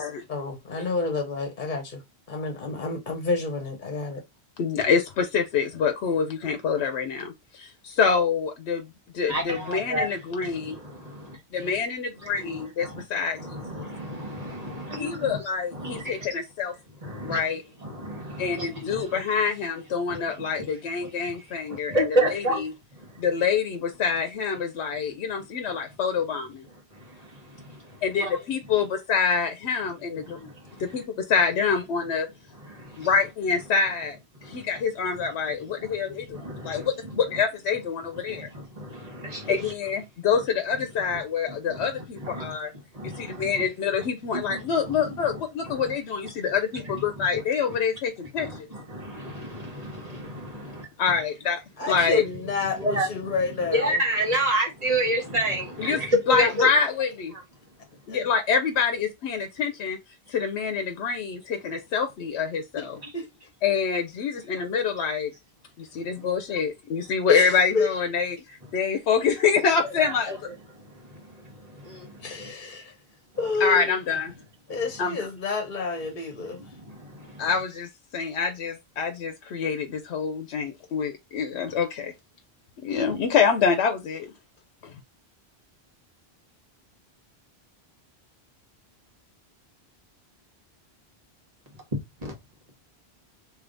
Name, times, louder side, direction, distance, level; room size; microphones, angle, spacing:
voice 1, 0.3-2.0 2.3-4.2 51.8-54.0 58.1-58.3 62.8-62.9 63.1-63.3 67.3-67.9 72.2-72.6 73.4-74.0 74.7-76.6, left 4 dB, 50° left, 1.0 m, -29 dB
voice 2, 4.6-8.9 9.1-10.8 11.5-13.9 15.0-16.8 17.2-17.6 18.4-21.9 23.2-26.6 28.0-30.4 30.8-32.3 33.0-34.2 34.4-36.4 36.6-38.5 39.5-42.7 43.2-48.7 51.0-52.2 55.8-56.0 56.3-57.3 58.1-60.0 60.3-63.0 63.6-65.3 65.8-70.3 73.6-74.3 75.0-75.2 77.4-82.1 82.8-84.3 84.8-84.9, left 6 dB, 90° left, 0.9 m, -26 dB
voice 3, 9.3-11.7 12.2-13.0 13.3-15.4 15.7-16.3 17.0-17.5 17.8-19.2 20.1-20.5 21.0-21.1 21.4-22.6 22.9-23.2 25.7-25.8 26.9-28.4 30.2-31.0 32.5-33.1 34.4-34.8 35.2-35.3 35.8-37.4 38.1-39.7 40.3-40.4 41.1-41.2 41.5-42.5 42.9-43.7 44.0-45.9 46.7-47.4 47.7-47.8 48.4-50.9 52.6-56.7 57.3-57.4 63.0-63.1 66.0-66.3 69.9-72.5 74.8-74.9 76.4-77.5 92.2-92.3, right 1 dB, 40° right, 1.5 m, -31 dB
3.4 x 2.8 x 3.7 m
omnidirectional pair, 1.1 m